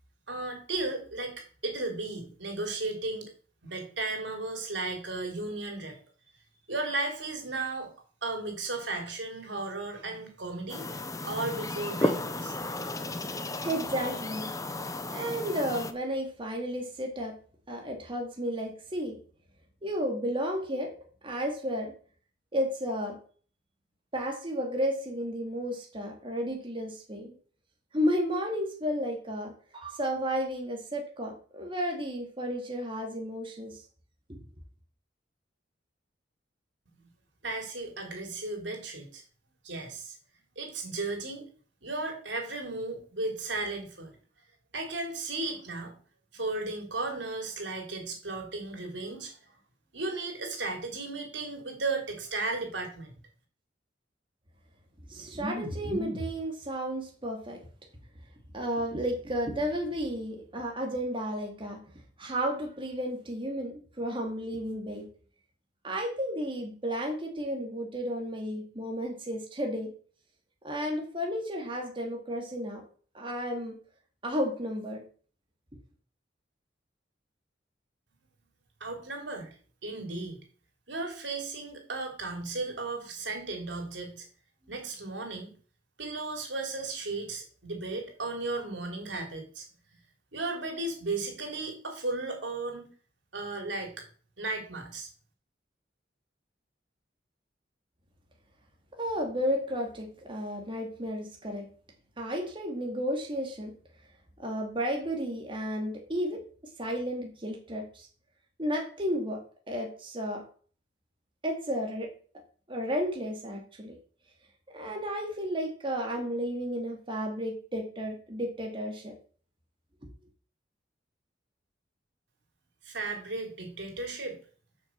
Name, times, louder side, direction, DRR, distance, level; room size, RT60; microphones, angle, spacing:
voice 1, 0.3-3.3 3.6-6.0 6.7-7.9 8.2-10.9 11.2-12.5 12.8-12.9 37.4-39.2 39.6-40.2 40.6-41.5 41.8-44.1 44.7-45.9 46.3-49.3 49.9-53.1 78.8-79.5 79.8-80.4 80.9-84.3 84.6-85.5 86.0-89.7 90.3-92.9 93.3-94.0 94.4-95.1 122.8-124.4, right 2 dB, 90° right, 3 dB, 3.5 m, -35 dB
sound 1, 10.7-15.9, left 1 dB, 20° left, 0.8 m, -34 dB
voice 2, 13.6-14.5 15.1-17.3 17.7-19.2 19.8-20.9 21.2-21.9 22.5-23.2 24.1-27.3 27.9-33.8 34.3-34.4 55.1-57.6 58.5-61.8 62.2-65.1 65.8-69.9 70.6-72.8 73.1-73.7 74.2-75.0 99.0-101.7 102.2-103.7 104.4-106.4 106.8-108.1 108.6-109.4 109.7-110.4 111.4-112.1 112.7-113.9 114.7-119.1, equal, 30° right, 1 dB, 2.4 m, -32 dB
8.5 x 6.5 x 7.5 m, 0.42 s
head